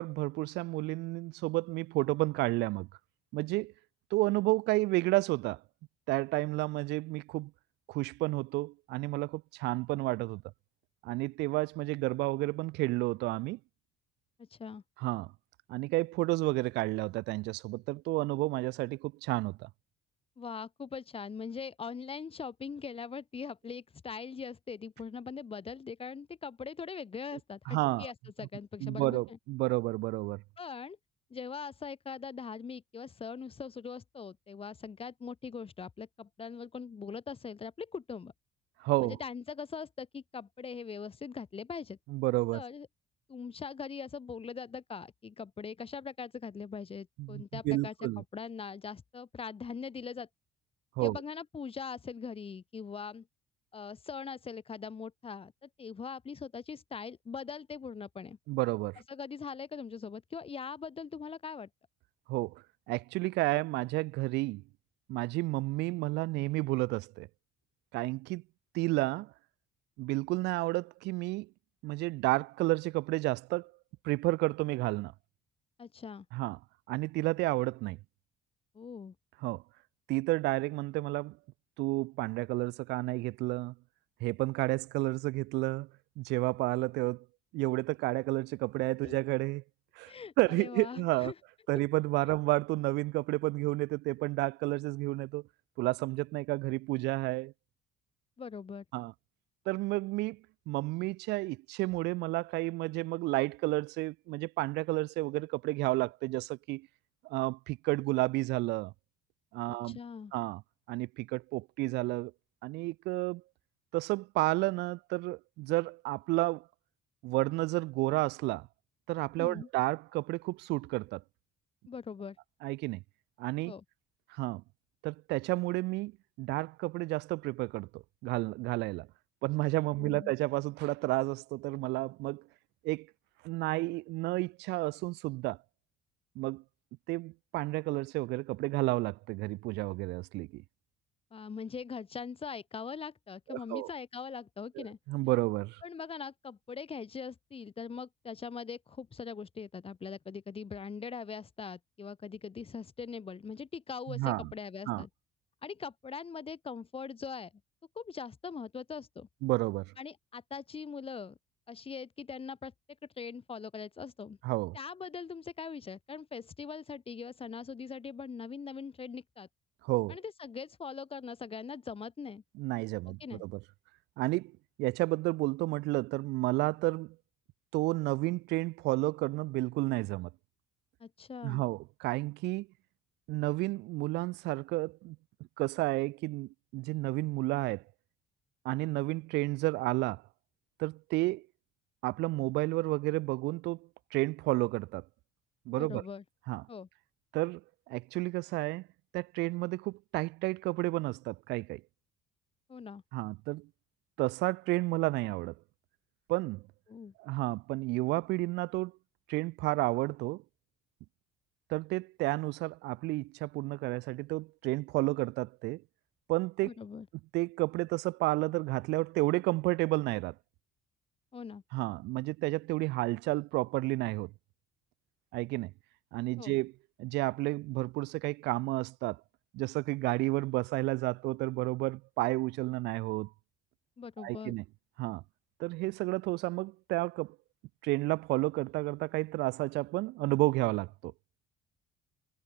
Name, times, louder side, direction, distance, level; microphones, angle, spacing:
voice 1, 0.0-2.9 3.3-3.7 4.1-5.6 6.1-7.5 7.9-10.4 11.0-13.6 15.0-15.3 15.7-19.7 27.7-28.1 28.8-30.4 38.8-39.2 42.1-42.6 47.2-48.2 51.0-51.2 58.5-59.0 62.3-64.6 65.1-67.3 67.9-68.4 68.7-69.3 70.0-71.5 71.8-73.7 74.0-75.1 76.3-76.6 76.9-78.0 79.4-79.6 80.1-81.4 81.8-83.7 84.2-85.9 86.2-87.3 87.5-89.6 90.0-91.3 91.7-95.4 95.8-97.5 98.9-99.1 99.7-100.4 100.7-106.9 107.2-108.9 109.5-110.0 110.3-110.6 110.9-112.3 112.6-113.4 113.9-116.7 117.2-118.7 119.1-121.2 122.6-123.0 123.4-123.7 124.3-124.6 125.0-126.1 126.4-129.1 129.4-132.4 132.8-133.1 133.4-135.6 136.4-136.6 137.1-140.6 143.5-143.9 144.8-145.8 154.1-154.5 154.9-155.0 159.4-159.9 164.4-164.8 169.8-170.2 172.6-173.6 174.2-174.5 174.8-177.2 177.7-180.3 181.4-182.7 183.3-185.2 185.6-187.8 188.7-190.2 190.8-191.4 192.0-193.8 194.1-195.0 195.7-196.0 196.5-196.7 197.3-197.6 197.9-198.8 199.1-201.8 203.1-203.7 204.2-205.5 206.3-206.6 207.2-208.9 209.3-210.4 211.7-215.8 216.3-216.7 217.3-220.3 221.7-224.3 225.3-225.7 226.1-226.7 227.0-229.2 229.5-233.3 234.2-234.6 235.0-235.2 235.6-237.4 237.8-241.1, right 21 dB, 90° right, 1.6 m, -31 dB
voice 2, 14.4-14.8 20.4-29.4 30.6-31.0 31.3-38.3 39.0-42.0 42.5-42.9 43.3-50.3 51.0-53.3 53.7-58.4 59.1-61.7 75.8-76.3 78.7-79.1 89.0-89.2 90.1-91.3 98.4-98.8 109.8-110.3 119.4-119.7 121.9-122.4 123.7-123.8 130.0-130.3 141.3-145.0 145.8-155.1 155.6-157.5 157.9-159.3 160.0-161.4 161.7-162.7 163.2-164.4 164.7-169.5 170.1-172.4 173.1-173.4 181.0-181.6 195.8-196.2 196.7-196.9 202.7-203.0 206.9-207.1 216.6-217.1 221.3-221.6 226.4-226.6 234.0-234.5, left 6 dB, 35° left, 6.7 m, -42 dB
cardioid pair, 110°, 17 cm